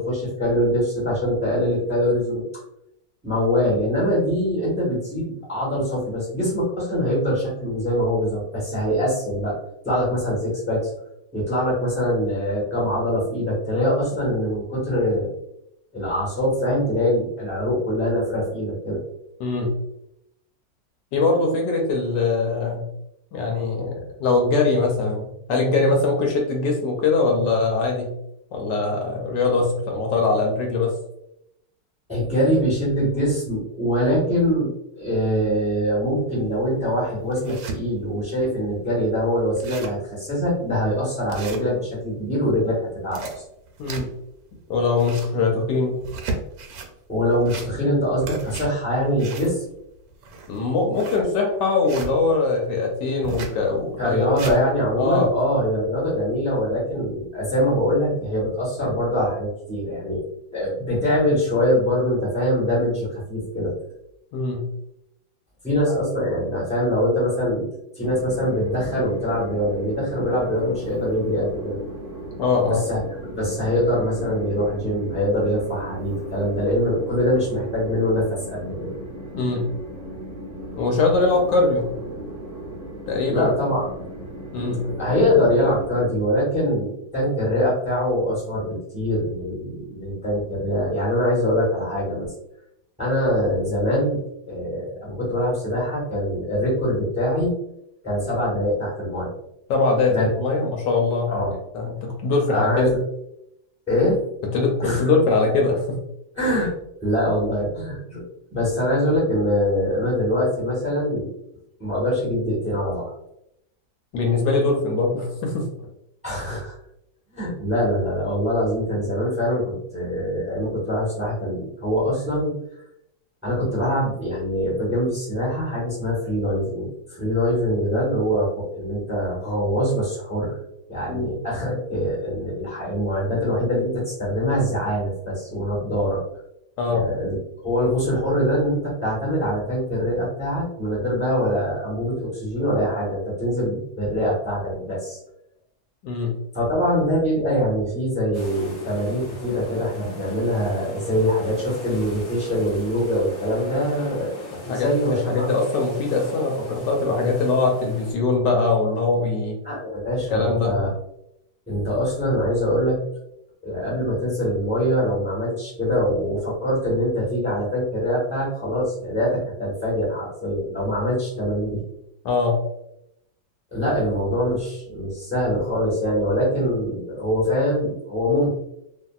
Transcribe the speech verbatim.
تخش في كالوري ديفست عشان تقلل الكالوريز، موال. انما دي انت بتسيب عضل صافي بس، جسمك اصلا هيفضل شكله زي ما هو بالظبط، بس هيقسم بقى، يطلع لك مثلا سكس باكس، يطلع لك مثلا كام عضله في ايدك، تلاقي اصلا من كتر الاعصاب فاهم، تلاقي العروق كلها نافره في ايدك كده. امم في برضه فكره ال يعني لو الجري مثلا، هل الجري مثلا ممكن يشد الجسم وكده ولا عادي، ولا الرياضه بس بتبقى معتمده على الرجل بس؟ الجري بيشد الجسم، ولكن آه، ممكن لو انت واحد وزنك تقيل وشايف ان الجري ده هو الوسيله اللي هتخسسك، ده هيأثر على رجلك بشكل كبير ورجلك هتتعب اصلا. ولو مش تخين؟ ولو مش تخين انت قصدك كصحه يعني للجسم؟ ممكن صحه واللي هو رئتين كرياضه يعني عموما. اه هي رياضه جميله، ولكن زي ما بقول لك هي بتأثر برضه على حاجات كتير، يعني بتعمل شويه برضه انت فاهم دامج خفيف كده. امم في ناس اصلا يعني فاهم، لو انت مثلا في ناس مثلا بتدخن وبتلعب رياضه، بيدخن وبيلعب رياضه مش هيقدر يجري قد كده، اه بس بس هيقدر مثلا يروح جيم، هيقدر يرفع حديد الكلام ده، لان كل ده مش محتاج منه نفس قد كده. امم ومش هيقدر يلعب كارديو تقريبا. لا طبعا امم هيقدر يلعب كارديو، ولكن تانك الرئه بتاعه اصغر بكتير من تانك الرئه. يعني انا عايز اقول لك على حاجه، بس انا زمان لما كنت بلعب سباحه كان الريكورد بتاعي كان سبع دقايق تحت الميه. سبع دقايق تحت الميه ما شاء الله. اه انت كنت دولفين على كده؟ ايه؟ كنت كنت دولفين على كده؟ لا والله، بس انا عايز اقول لك ان انا دلوقتي مثلا ما اقدرش اجيب دقيقتين على بعض. بالنسبه لي دولفين برضه. لا لا لا والله العظيم كان زمان فعلا كنت ايام كنت بلعب سباحه، كان هو اصلا انا كنت بلعب يعني بجنب السباحه حاجه اسمها فري دايفنج. فري دايفنج ده اللي هو ان انت غواص بس حر، يعني اخرك المعدات الوحيده اللي انت تستخدمها الزعانف بس ونضاره. اه هو الغوص الحر ده ان انت بتعتمد على تانك الرئه بتاعك من غير بقى ولا انبوبه اكسجين ولا اي حاجه، انت بتنزل بالرئه بتاعتك بس. امم فطبعا ده بيبقى يعني فيه زي تمارين كتيرة كده احنا بنعملها، زي حاجات شفت المديتيشن واليوجا والكلام ده، حاجات مش حاجات دي اصلا مفيدة اصلا. انا فكرتها تبقى حاجات اللي هو على التلفزيون بقى واللي هو بي الكلام ده. انت اصلا عايز اقول لك قبل ما تنزل المية لو ما عملتش كده وفكرت ان انت تيجي على تانك الرئة بتاعك، خلاص رئتك هتنفجر حرفيا لو ما عملتش التمارين دي. اه لا الموضوع مش مش سهل خالص يعني، ولكن هو فاهم هو ممكن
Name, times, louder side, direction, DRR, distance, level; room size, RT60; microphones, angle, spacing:
voice 1, 0.0-2.4 3.2-9.5 9.8-10.9 11.3-15.3 15.9-19.0 32.1-34.7 35.0-42.8 43.0-43.4 47.1-49.6 54.0-60.2 60.5-63.7 65.6-71.8 72.7-78.9 83.3-83.8 84.9-92.3 93.0-94.2 94.5-97.5 98.0-99.3 100.1-100.3 101.3-101.5 102.5-103.0 103.9-104.2 104.8-105.1 106.3-106.7 107.0-108.2 108.5-111.3 111.8-113.1 116.2-116.8 117.3-122.5 123.4-130.6 130.9-136.2 136.8-137.3 137.6-145.2 146.5-154.3 154.6-155.5 159.6-160.9 161.7-163.0 163.6-171.8 173.7-178.5, equal, 5° right, -6 dB, 1.0 m, -23 dB
voice 2, 19.4-19.8 21.1-22.8 23.3-28.1 28.5-30.9 43.8-44.1 44.7-46.0 50.5-54.3 55.0-55.3 64.3-64.6 72.4-72.8 79.3-79.7 80.8-81.9 83.1-83.5 84.5-84.8 99.7-101.4 101.7-102.9 104.5-106.0 114.1-115.7 131.1-131.3 136.8-137.1 146.0-146.3 154.5-159.6 160.3-160.8 172.2-172.6, left 3 dB, 75° left, 1 dB, 1.2 m, -22 dB
sound 1, 36.4-36.5 37.0-37.8 38.3-38.4 38.7-38.8 39.2-39.3 39.5-40.1 40.5-40.6 41.3-42.1 42.9-44.3 44.8-45.4 45.9-46.9 47.3-47.9 48.2-52.1 53.2-53.6 54.0-54.6, right 3 dB, 80° right, 1.3 m, -34 dB
Train, 68.0-85.9, right 1 dB, 55° right, 0.6 m, -36 dB
sound 2, 148.3-158.1, left 2 dB, 55° left, 0.8 m, -39 dB
2.8 x 2.7 x 2.3 m, 0.80 s
omnidirectional pair, 2.0 m